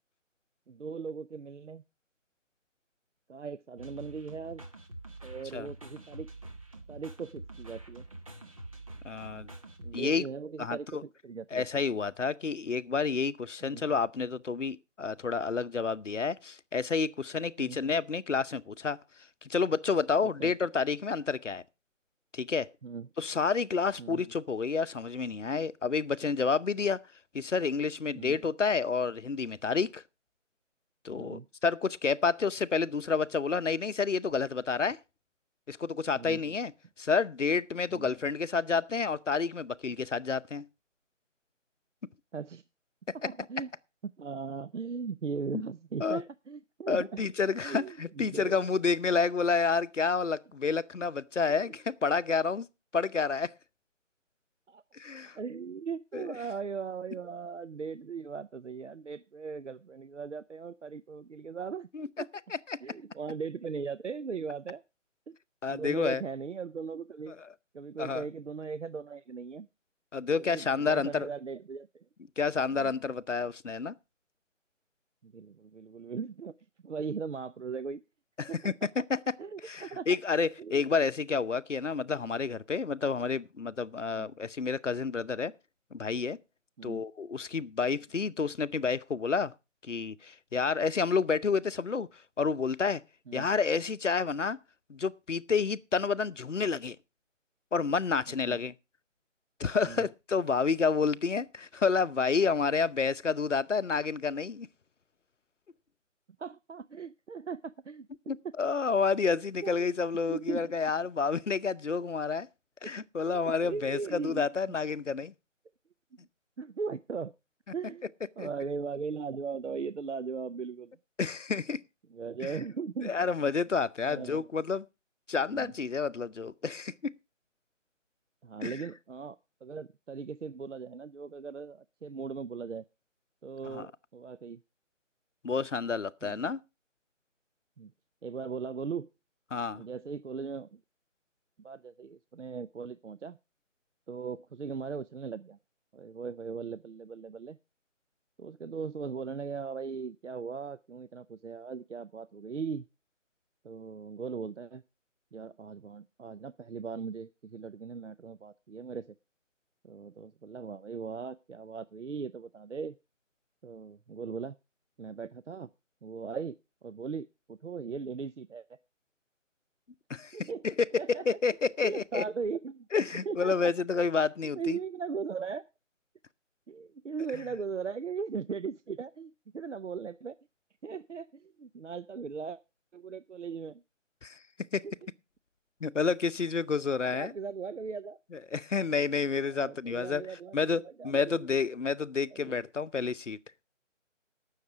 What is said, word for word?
दो लोगों के मिलने का एक साधन बन गई है अब। और अच्छा। वो किसी तारीख तारीख को फिक्स की जाती है। अ, डेट यही जो है वो किसी हाँ, तारीख को तो फिक्स करी जाती है। ऐसा ही हुआ था कि एक बार यही क्वेश्चन हम्म। चलो आपने तो तो भी अ, थोड़ा अलग जवाब दिया है। ऐसा ही एक क्वेश्चन एक टीचर हम्म। ने अपनी क्लास में पूछा कि चलो बच्चों बताओ अच्छा। डेट और तारीख में अंतर क्या है। ठीक है। हम्म। तो सारी क्लास पूरी हम्म। चुप हो गई यार, समझ में नहीं आए। अब एक बच्चे ने जवाब भी दिया कि सर इंग्लिश में हम्म। डेट होता है और हिंदी में तारीख। तो हम्म। सर कुछ कह पाते उससे पहले दूसरा बच्चा बोला नहीं नहीं सर ये तो गलत बता रहा है, इसको तो कुछ आता ही हम्म। नहीं है। सर डेट में तो हम्म। गर्लफ्रेंड के साथ जाते हैं और तारीख में वकील के साथ जाते हैं। अच्छा। हाँ, ये भी बात सही है। टीचर का टीचर का मुंह देखने लायक, बोला यार क्या लक, बेलखना बच्चा है, क्या पढ़ा क्या रहा हूँ, पढ़ क्या रहा है। वाह भाई वाह भाई वाह, डेट से ये बात तो सही है यार, डेट पे गर्लफ्रेंड के साथ जाते हैं और तारीख पे वकील के साथ। वहाँ डेट पे नहीं जाते, सही बात है। हाँ, दोनों देखो है। एक है नहीं, और दोनों को कभी कभी कोई हाँ, कहे कि दोनों एक है, दोनों एक नहीं है, और देखो क्या तो शानदार गर्लफ्रेंड अंतर, के साथ डेट पे जाते हैं। क्या शानदार अंतर बताया उसने, है ना। बिल्कुल बिल्कुल बिल्कुल। भाई ये तो महापुरुष है कोई। एक अरे एक बार ऐसे क्या हुआ कि है ना, मतलब हमारे घर पे, मतलब हमारे मतलब अ, ऐसे मेरा कजिन ब्रदर है, भाई है। तो हम्म। उसकी वाइफ थी, तो उसने अपनी वाइफ को बोला कि यार ऐसे हम लोग बैठे हुए थे सब लोग, और वो बोलता है हम्म। यार ऐसी चाय बना जो पीते ही तन बदन झूमने लगे और मन नाचने अच्छा। लगे। तो, हम्म। तो भाभी क्या बोलती हैं, बोला भाई हमारे यहाँ भैंस का दूध आता है, नागिन का नहीं। आ, हमारी हंसी निकल गई सब लोगों की। मैंने कहा यार भाभी ने क्या जोक मारा है। बोला हमारे यहाँ भैंस का दूध आता है, नागिन का नहीं। वाकई वाकई लाजवाब था, ये तो लाजवाब बिल्कुल गजब। यार मजे तो आते हैं यार, हाँ। जोक मतलब शानदार चीज है, मतलब जोक। हाँ, लेकिन हाँ, अगर तरीके से बोला जाए ना, जोक अगर अच्छे मूड में बोला जाए हाँ, तो वाकई। बहुत शानदार लगता है ना। एक बार बोला गोलू, हाँ, जैसे ही कॉलेज में बार जैसे ही उसने कॉलेज पहुंचा तो खुशी के मारे उछलने लग गया, ओए होए होए बल्ले बल्ले बल्ले बल्ले। तो उसके दोस्त बस बोलने लगे, "हाँ भाई क्या हुआ, क्यों इतना खुश है आज, क्या बात हो गई?" तो गोलू बोलता है, यार आज बार आज ना पहली बार मुझे किसी लड़की ने मेट्रो में बात की है मेरे से। तो दोस्त बोला, वाह भाई वाह, क्या बात हुई, ये तो बता दे। तो गोल बोला, मैं बैठा था, वो आई और बोली, उठो ये लेडी सीट है। हाँ, तो ये बोला वैसे तो कोई बात नहीं होती। इसमें इतना खुश हो रहा है, इसमें इतना खुश हो रहा है कि लेडी सीट है, इतना बोलने पे नाचता फिर रहा है पूरे कॉलेज में। मतलब किस चीज में खुश हो रहा है। आपके साथ हुआ कभी ऐसा? नहीं नहीं, मेरे साथ तो नहीं हुआ आपके साथ सर। कभी ऐसा हुआ? मैं तो अच्छा मैं तो बताइए। देख मैं तो देख के बैठता हूँ पहली सीट।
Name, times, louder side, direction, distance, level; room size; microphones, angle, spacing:
voice 1, 0.7-1.8 3.3-4.6 5.2-6.3 6.9-8.1 9.8-11.7 13.6-13.9 17.6-17.8 20.2-20.5 22.8-23.1 24.0-24.2 28.2-28.4 31.2-31.5 36.2-36.4 37.9-38.1 42.3-42.6 43.1-43.7 44.2-47.2 47.6-48.5 51.5-51.7 54.7-54.8 55.4-61.9 62.2-62.3 62.8-64.8 65.7-67.3 67.7-69.7 70.3-72.0 72.7-72.9 75.2-76.6 76.8-78.0 78.5-78.7 79.4-80.1 80.6-80.9 84.2-84.3 86.8-87.0 93.3-93.5 98.4-98.6 99.8-100.1 106.4-108.5 109.2-109.4 109.6-109.8 110.3-110.7 112.8-112.9 113.3-114.5 116.6-117.3 117.7-118.0 118.4-120.9 122.1-123.1 124.0-124.4 125.5-125.7 128.4-132.8 133.4-134.6 136.2-136.4 137.8-137.9 138.2-139.1 139.7-140.8 141.6-143.4 144.1-145.6 145.9-147.6 148.4-152.9 153.6-154.8 155.3-159.2 159.8-163.0 163.6-164.6 165.0-165.7 166.0-168.8 170.3-170.6 171.0-171.4 171.8-172.9 173.2-173.5 174.6-175.6 176.7-180.3 180.8-182.6 182.9-183.8 184.8-185.1 187.0-188.2 189.5-191.4 192.3-192.5, right 5 dB, 65° right, 0.6 m, -38 dB
sound 1, 3.8-10.0, right 2 dB, 25° right, 1.1 m, -46 dB
voice 2, 9.0-9.5 9.9-10.2 10.6-11.0 11.5-19.0 19.4-21.6 22.3-22.7 23.2-27.0 27.3-30.0 31.0-35.0 35.7-36.7 37.0-40.6 45.5-45.6 46.0-46.2 46.9-52.7 52.9-53.5 55.0-55.4 56.1-56.3 61.9-62.1 62.7-62.8 65.6-66.2 68.0-68.2 70.1-71.3 72.4-73.9 78.4-78.7 79.1-79.2 79.6-85.5 85.9-86.4 86.8-89.5 89.9-92.1 92.4-93.0 93.3-94.6 94.9-97.0 97.7-98.7 99.6-104.7 108.3-112.5 112.8-115.3 118.4-118.5 121.2-121.8 122.4-122.5 123.0-124.9 125.3-127.1 128.6-128.8 133.7-133.9 135.4-136.6 139.5-139.8 170.1-170.4 170.6-170.7 171.1-172.2 172.9-174.8 184.2-184.4 184.7-184.8 185.8-187.3 188.5-190.2 190.5-193.4, left 5 dB, 70° left, 0.7 m, -29 dB
17.5 x 6.6 x 4.7 m
figure-of-eight pair, 160°, 38 cm